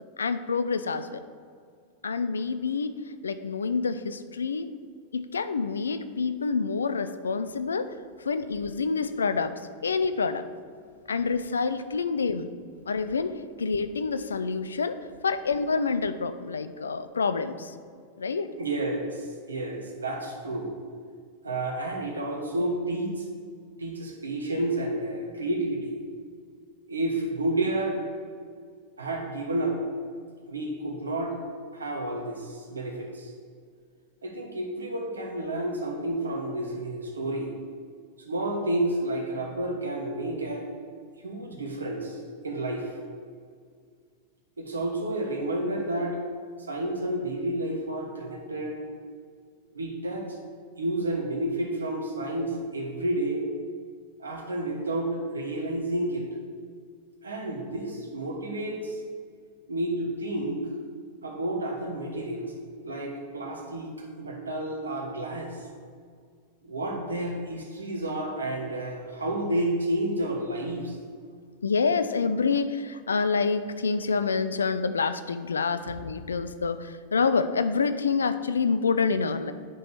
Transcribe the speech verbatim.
and progress as well. And maybe like knowing the history, it can make people more responsible when using these products, any product, and recycling them, or even creating the solution for environmental pro- like uh, problems, right? Yes, yes, that's true. Uh, and it also teaches teaches patience and uh, creativity. If Goodyear had given up, we could not have all these benefits. I think everyone can learn something from this uh, story. Small things like rubber can make a huge difference in life. It's also a reminder that science and daily life are connected. We touch, use, and benefit from science every day, often without realizing it. And this motivates me to think about other materials like plastic, metal, or glass, what their histories are, and uh, how they change our lives. Yes, every uh, like things you have mentioned, the plastic, glass, and metals, the rubber, everything actually important in our life.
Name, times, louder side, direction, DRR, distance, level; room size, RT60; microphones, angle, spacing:
voice 1, 0.2-1.2 2.0-2.9 3.2-4.7 5.1-10.4 11.1-12.5 12.9-15.0 15.2-17.7 18.2-18.5 71.6-79.5, left 5 dB, 70° left, 11 dB, 0.4 m, -27 dB
voice 2, 18.6-20.7 21.4-23.3 23.8-25.9 26.9-28.0 29.0-29.8 30.5-31.4 31.7-33.3 34.2-37.5 38.2-40.6 41.2-42.2 42.4-42.9 44.6-46.2 46.6-48.8 49.7-50.3 50.8-53.4 54.2-56.2 57.2-59.0 59.7-60.6 61.2-65.7 66.6-71.0, right 1 dB, 75° right, 1 dB, 1.3 m, -30 dB
9.8 x 5.2 x 4.5 m, 2.1 s
figure-of-eight pair, 90°, 0 cm